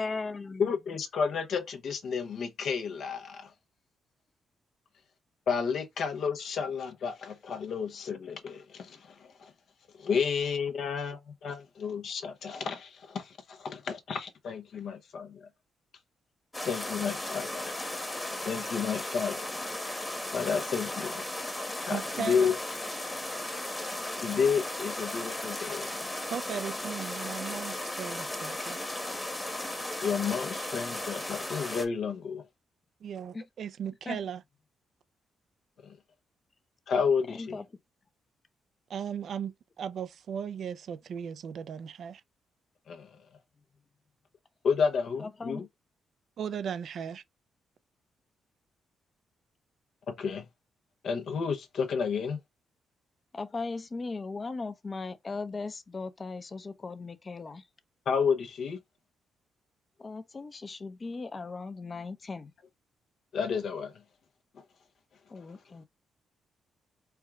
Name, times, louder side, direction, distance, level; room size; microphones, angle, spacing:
voice 1, 0.0-0.7 33.3-33.4 34.1-34.2 37.3-37.7 45.2-45.7 53.3-57.7 60.0-62.5 65.3-65.8, left 3 dB, 35° left, 0.6 m, -38 dB
voice 2, 0.6-3.5 5.5-9.5 10.0-15.4 16.7-17.7 18.4-19.6 20.3-21.2 21.9-22.5 24.2-25.9 30.0-32.4 36.9-37.6 42.9-43.1 44.6-45.7 50.1-50.4 51.0-52.4 58.1-58.8 63.3-63.9, left 6 dB, 65° left, 0.9 m, -31 dB
sound 1, 16.5-31.9, left 1 dB, 15° left, 1.1 m, -36 dB
voice 3, 21.9-22.5 26.3-28.9 33.0-34.4 38.9-42.2 46.4-47.2, right 8 dB, 65° right, 0.4 m, -37 dB
4.5 x 2.3 x 3.5 m
cardioid pair, 80°, 0 cm